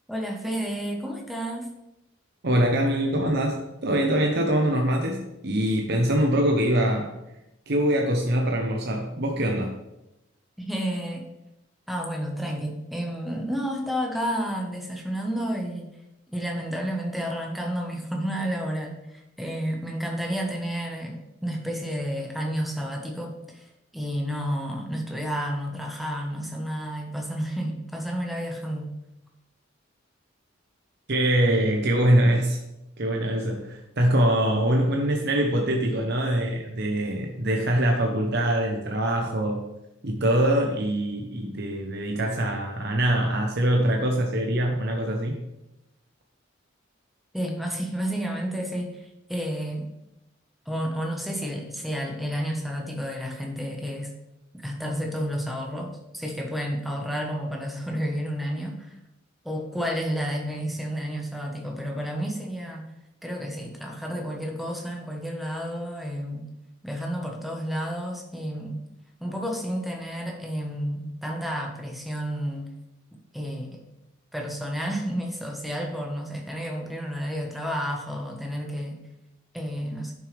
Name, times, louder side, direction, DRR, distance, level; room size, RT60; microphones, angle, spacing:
voice 1, 0.1-1.7 10.6-11.3 11.9-15.9 16.3-28.9 47.3-49.9 50.7-54.1 54.5-58.9 59.4-62.8 63.2-66.5 66.8-68.8 69.2-72.7 73.3-73.8 74.3-79.0 79.5-80.1, equal, ahead, 1 dB, 1.2 m, -31 dB
voice 2, 2.4-7.1 7.7-9.7 31.1-32.6 33.0-39.6 40.0-45.4, right 1 dB, 55° right, 2 dB, 0.9 m, -23 dB
10.5 x 6.4 x 3.4 m, 0.92 s
head